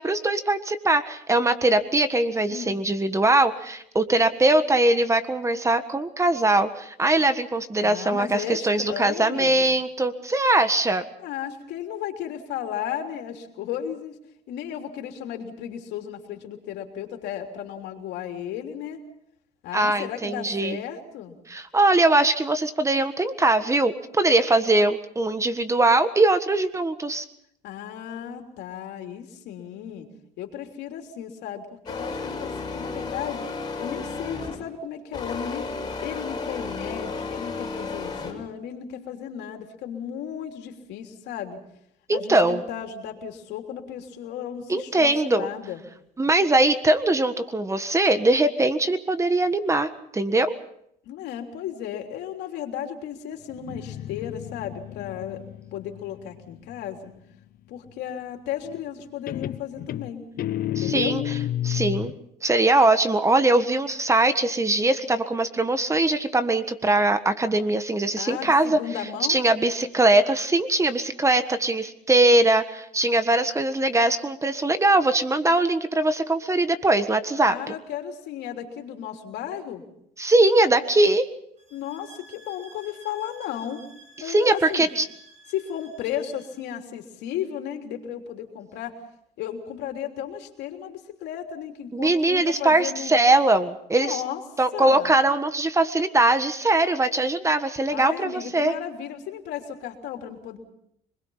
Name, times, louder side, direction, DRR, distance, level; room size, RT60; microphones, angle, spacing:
voice 1, 0.0-11.1 19.7-20.8 21.5-27.2 42.1-42.6 44.7-45.5 46.2-50.5 60.7-61.2 61.6-62.1 62.4-68.8 69.3-77.7 80.2-81.3 84.3-85.1 91.9-94.2 94.6-98.7, right 2 dB, 15° right, 10 dB, 1.5 m, -21 dB
voice 2, 7.8-9.7 11.2-14.2 14.5-19.0 19.6-21.3 27.6-30.1 30.4-33.5 33.8-35.7 36.0-41.6 42.1-45.8 51.0-57.1 57.7-60.3 60.7-61.2 68.1-69.4 77.4-79.8 81.7-83.8 84.2-84.9 85.5-88.9 89.4-93.1 94.0-94.4 94.7-95.1 97.9-100.6, left 9 dB, 85° left, 3 dB, 3.4 m, -34 dB
sound 1, 31.9-34.7 35.1-38.3, left 4 dB, 25° left, 5.9 m, -33 dB
Guitar, 53.5-57.1 58.6-59.0 59.3-62.2, left 12 dB, 60° left, 0.9 m, -32 dB
sound 2, 81.6-86.6, right 2 dB, 45° right, 7.2 m, -51 dB
26.0 x 21.0 x 5.7 m, 0.72 s
cardioid pair, 110°, 17 cm